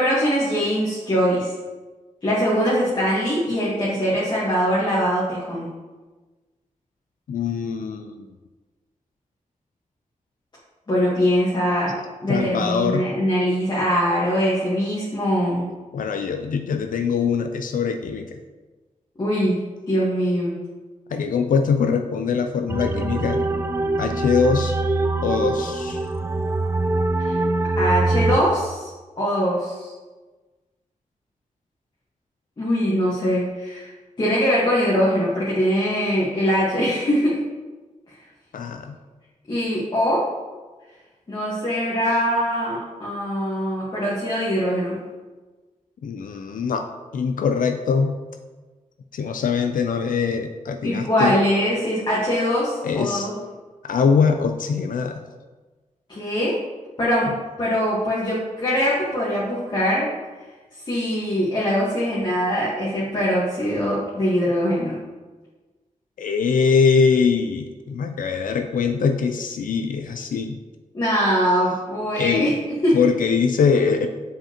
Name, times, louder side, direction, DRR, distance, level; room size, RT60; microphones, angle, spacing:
voice 1, 0.0-1.5 2.2-5.7 10.9-11.9 12.2-15.7 19.2-19.6 19.9-20.6 27.2-27.4 27.8-28.9 29.2-29.9 32.6-33.9 34.2-37.4 39.5-40.2 41.3-45.0 50.8-53.3 56.1-56.6 57.0-57.3 57.6-60.1 60.8-65.0 70.9-72.5 72.8-73.0, equal, 35° left, -7 dB, 1.3 m, -22 dB
voice 2, 7.3-8.2 12.3-13.1 15.9-18.4 21.1-23.4 24.0-24.8 25.2-26.1 38.5-38.9 46.0-46.9 47.1-48.2 49.1-51.4 52.8-53.3 53.9-55.2 66.2-70.6 72.2-72.5 72.9-74.1, left 5 dB, 80° left, 6 dB, 0.4 m, -22 dB
sound 1, 22.7-28.4, right 2 dB, 20° right, 0.3 m, -23 dB
7.6 x 4.9 x 2.9 m, 1.3 s
wide cardioid pair, 150°, 14 cm